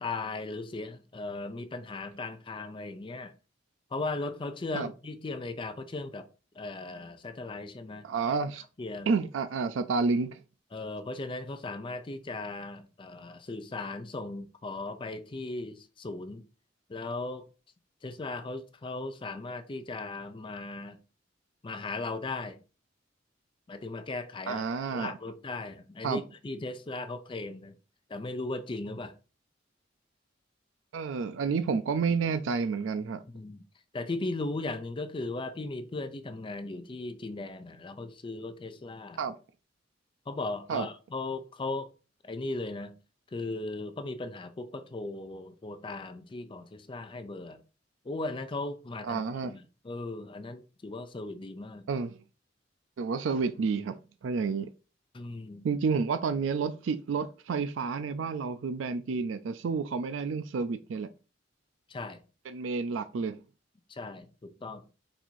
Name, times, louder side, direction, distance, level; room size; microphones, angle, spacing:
voice 1, 0.0-3.3 3.9-6.3 6.6-8.0 8.8-9.2 10.7-16.4 16.9-17.4 18.0-21.0 21.6-22.6 23.7-27.8 28.1-29.1 33.3-33.6 33.9-39.2 40.3-41.9 42.2-42.9 43.3-47.6 48.0-49.2 49.5-51.9 55.1-55.7 61.9-62.2 63.9-64.8, left 2 dB, 25° left, 0.5 m, -37 dB
voice 2, 8.0-8.6 9.1-10.4 24.5-25.1 26.0-26.2 30.9-33.2 39.2-39.3 40.7-40.9 49.0-49.5 51.9-52.2 53.0-53.9 54.2-54.7 55.6-61.1 62.5-63.4, right 5 dB, 90° right, 0.4 m, -30 dB
4.2 x 2.6 x 4.5 m
head